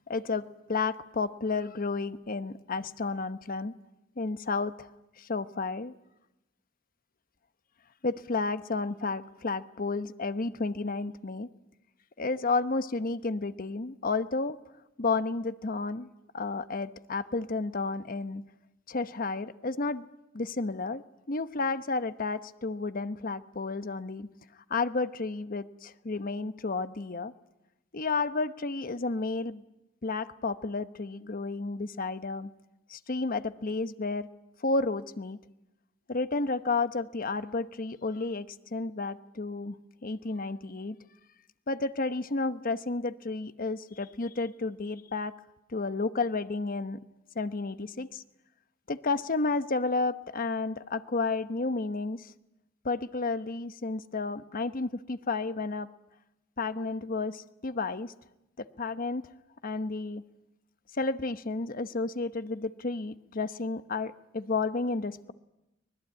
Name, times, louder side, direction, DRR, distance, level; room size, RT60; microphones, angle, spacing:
voice 1, 0.1-3.7 4.2-4.9 5.2-5.9 8.0-11.5 12.2-14.6 15.0-16.1 16.3-18.4 18.9-20.1 20.3-24.3 24.7-27.3 27.9-29.6 30.0-32.5 32.9-34.3 34.6-35.4 36.1-39.8 40.0-41.0 41.7-45.3 45.7-47.0 47.3-48.2 48.9-52.3 52.8-55.9 56.6-58.1 58.6-59.2 59.6-60.2 60.9-65.3, left 3 dB, 45° left, 12 dB, 1.0 m, -31 dB
24.0 x 20.5 x 8.9 m, 0.95 s
head